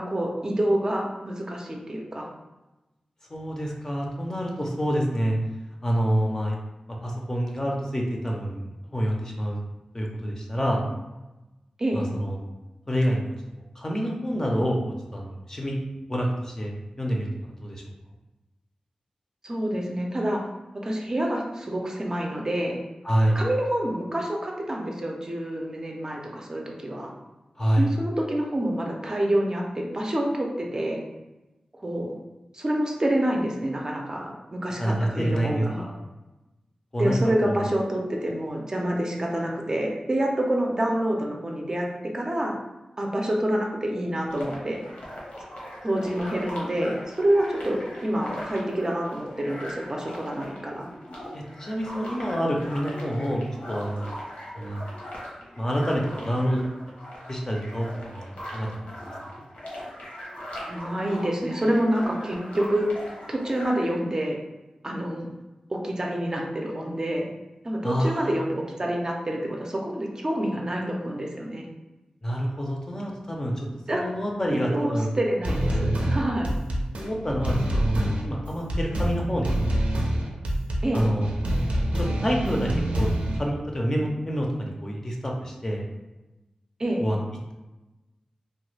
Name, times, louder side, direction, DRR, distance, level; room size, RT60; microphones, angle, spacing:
voice 1, 0.0-2.3 11.8-12.1 19.4-20.4 20.8-22.8 23.3-27.1 27.8-31.0 31.8-32.2 32.5-35.9 37.0-41.9 42.1-42.5 43.0-44.8 45.8-50.9 60.7-62.9 63.3-64.4 64.8-65.3 65.7-67.3 67.6-71.7 73.9-74.0 74.7-76.5 80.8-81.1 86.8-87.0, right 1 dB, 30° right, -1 dB, 0.5 m, -27 dB
voice 2, 3.3-5.4 5.8-6.6 6.9-9.6 9.9-10.9 11.9-12.4 12.9-13.2 13.8-15.8 16.1-17.8 23.0-23.4 27.6-27.9 34.8-36.0 36.9-37.6 51.3-54.1 54.6-54.8 55.6-56.6 57.3-59.1 67.8-68.4 72.2-75.1 75.7-75.8 77.0-79.8 80.9-81.3 81.6-81.7 81.9-85.9 87.0-87.2, equal, 25° left, 0 dB, 0.5 m, -27 dB
sound 1, 44.3-63.9, equal, 80° left, 0.9 m, -39 dB
sound 2, 75.4-83.4, right 1 dB, 90° right, 0.5 m, -26 dB
3.1 x 2.2 x 3.1 m, 1.0 s
wide cardioid pair, 100°, 2 cm